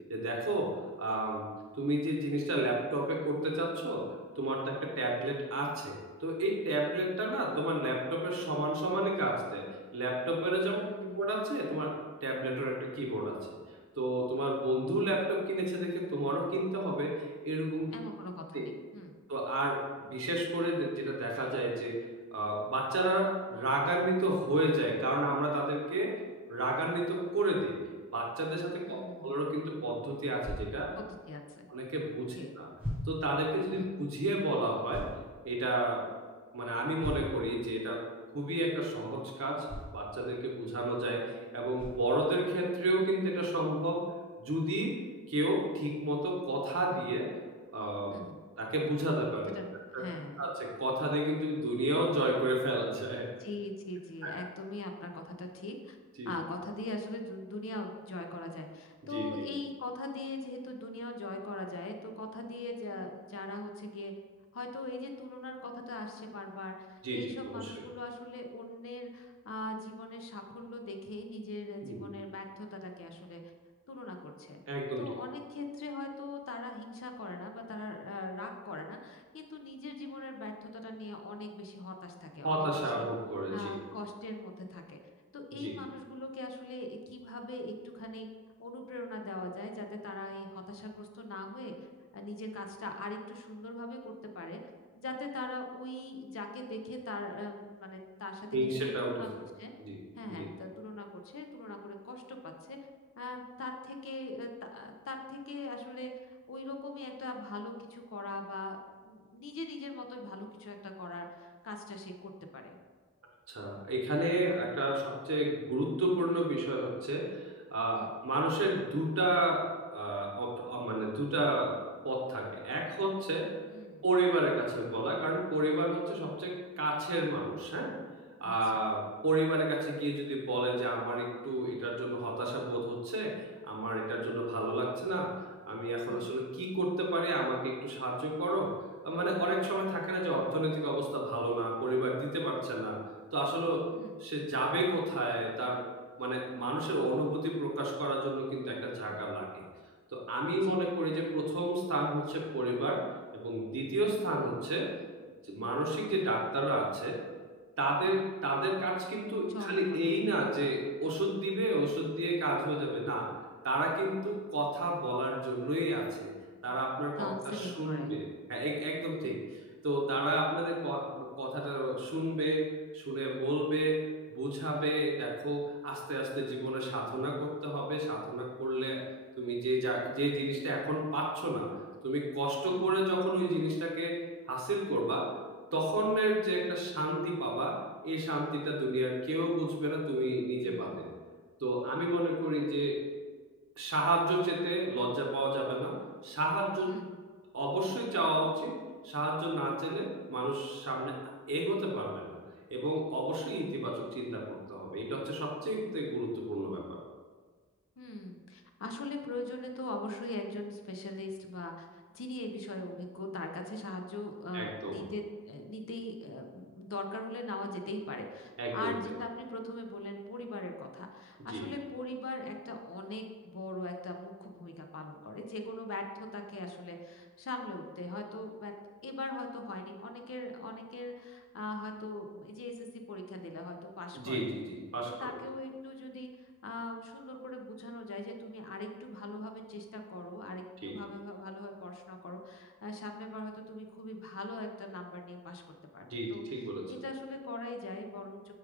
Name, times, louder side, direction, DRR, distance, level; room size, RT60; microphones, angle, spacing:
voice 1, 0.1-0.7 1.0-1.5 1.8-4.0 4.4-9.6 9.9-10.8 11.1-11.9 12.2-13.3 14.0-17.1 17.4-17.9 18.5-18.6 19.3-22.0 22.3-26.1 26.5-27.8 28.1-30.9 31.7-32.7 33.0-35.0 35.4-36.0 36.5-38.0 38.3-39.7 39.9-44.0 44.4-44.9 45.3-47.3 47.7-48.2 48.6-49.5 49.9-50.0 50.4-53.3 54.2-54.3 56.2-56.3 59.1-59.5 67.0-67.7 71.8-72.1 74.7-75.0 82.4-83.7 85.5-85.7 98.5-99.1 99.8-100.0 100.3-100.5 113.5-119.6 119.9-121.7 122.0-123.5 124.0-127.9 128.4-135.3 135.7-138.7 139.0-143.0 143.3-143.8 144.2-145.8 146.2-149.6 150.1-153.0 153.3-154.9 155.5-157.2 157.8-163.3 163.6-166.3 166.6-167.3 167.5-169.4 169.8-172.6 172.9-174.0 174.3-179.0 179.4-181.7 182.0-184.2 184.5-185.3 185.7-187.8 188.0-191.1 191.6-193.0 193.8-195.9 196.2-196.9 197.5-198.7 199.0-201.1 201.5-202.4 202.7-204.4 204.7-207.0 214.5-215.0 218.6-218.9 221.4-221.7 234.1-234.6 234.9-235.1 240.8-240.9 246.1-246.8, right 1 dB, 90° right, -1 dB, 0.9 m, -32 dB
voice 2, 10.8-11.2 17.9-19.1 28.9-29.3 31.0-31.7 32.3-32.5 33.8-33.9 48.1-48.4 49.5-50.4 53.4-56.0 56.2-64.1 64.5-73.4 73.9-74.6 75.0-83.1 83.5-85.0 85.3-88.3 88.6-94.6 94.9-99.3 99.6-99.7 100.2-102.8 103.2-108.8 109.0-112.8 117.9-118.1 123.7-124.0 128.4-128.8 136.1-136.3 139.5-139.6 143.9-144.2 149.1-149.3 150.6-150.8 158.0-158.2 159.5-160.2 161.0-161.2 166.6-166.8 167.2-168.1 169.2-169.4 182.6-182.9 190.6-191.0 196.9-197.1 208.0-228.7 229.0-234.6 235.1-245.6 245.9-246.4 246.9-248.5, left 2 dB, 70° left, 5 dB, 0.5 m, -41 dB
sound 1, 30.4-30.6 32.0-32.1 32.8-33.1 34.9-35.2 37.0-37.4 39.6-39.9 41.0-41.1 41.8-42.0, equal, 5° right, 0.9 m, -38 dB
4.6 x 2.3 x 4.9 m, 1.5 s
head